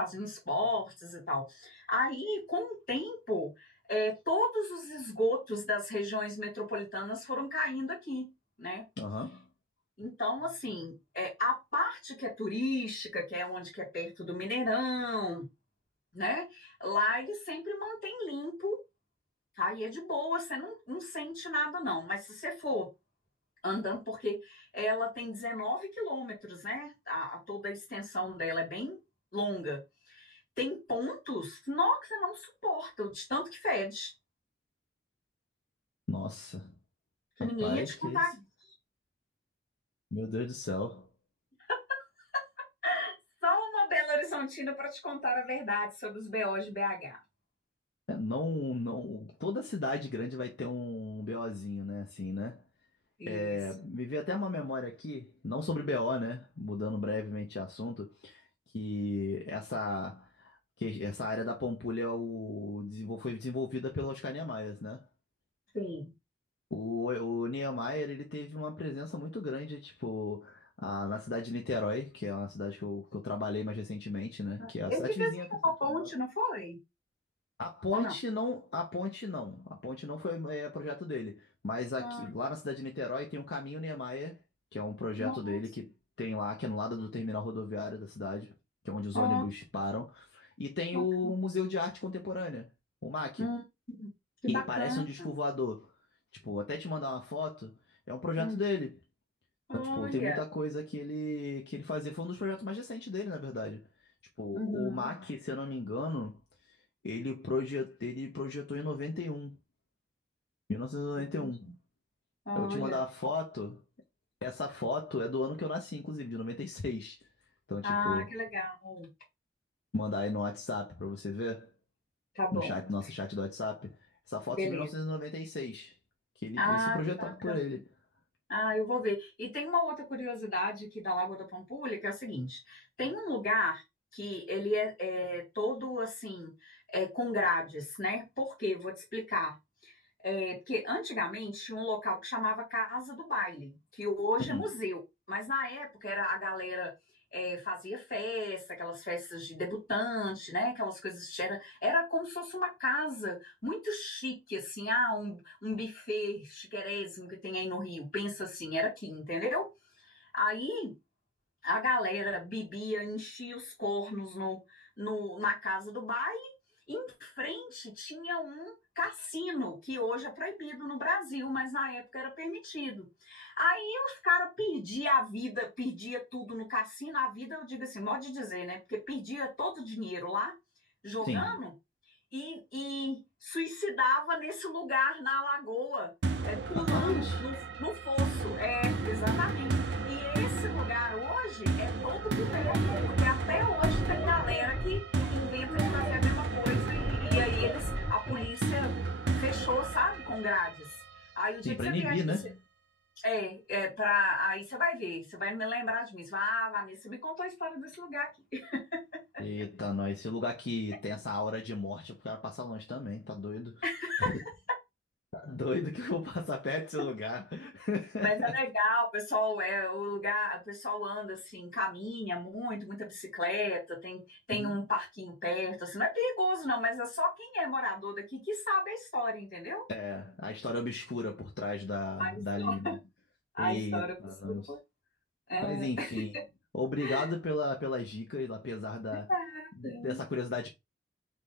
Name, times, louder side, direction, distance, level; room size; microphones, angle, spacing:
voice 1, 0.0-8.3 8.6-8.9 10.0-15.4 16.1-18.8 19.6-22.9 23.6-29.0 29.3-29.8 30.2-34.1 37.4-38.3 41.7-41.8 42.3-42.4 42.8-43.1 43.4-47.2 53.2-53.6 65.7-66.1 74.6-75.3 75.6-76.8 77.9-78.1 82.0-82.4 85.2-85.6 89.1-89.4 90.9-91.3 93.4-94.1 94.4-95.3 98.4-98.6 99.7-100.4 104.5-105.1 111.3-111.7 112.5-113.0 117.8-119.1 122.3-122.8 124.6-124.9 126.6-127.5 128.5-133.8 134.1-139.5 139.8-139.9 140.2-145.0 145.3-146.9 147.3-159.7 160.3-160.9 161.6-166.5 166.9-180.5 181.0-181.7 182.3-186.1 186.4-189.8 190.0-195.0 195.3-198.9 199.3-200.9 201.4-202.2 203.2-209.4 213.8-214.3 218.2-229.8 232.2-232.9 233.5-234.1 234.5-234.8 235.5-236.1 237.0-237.3 239.3-240.2, left 2 dB, 50° left, 2.4 m, -33 dB
voice 2, 9.0-9.5 36.1-36.7 37.4-38.2 40.1-41.1 48.1-52.6 53.3-58.4 58.7-65.0 66.7-75.5 75.9-76.1 77.6-84.4 84.7-88.5 88.8-92.7 93.0-93.4 94.5-95.9 96.4-97.7 98.1-99.0 99.7-103.8 104.4-106.4 107.0-109.6 110.7-111.7 112.6-113.7 114.4-117.2 117.7-118.3 119.9-121.7 122.5-124.0 124.3-125.9 126.4-127.8 144.4-144.6 181.2-181.6 186.9-187.4 201.6-202.6 209.4-213.8 214.2-214.3 215.3-218.5 224.5-224.8 229.9-233.0 233.6-234.7 235.6-236.3 236.7-239.3 239.8-240.7, left 3 dB, 80° left, 0.7 m, -35 dB
sound 1, 186.2-201.2, right 3 dB, 85° right, 0.6 m, -33 dB
sound 2, 192.5-198.5, equal, 5° right, 1.9 m, -35 dB
4.0 x 3.3 x 3.5 m
head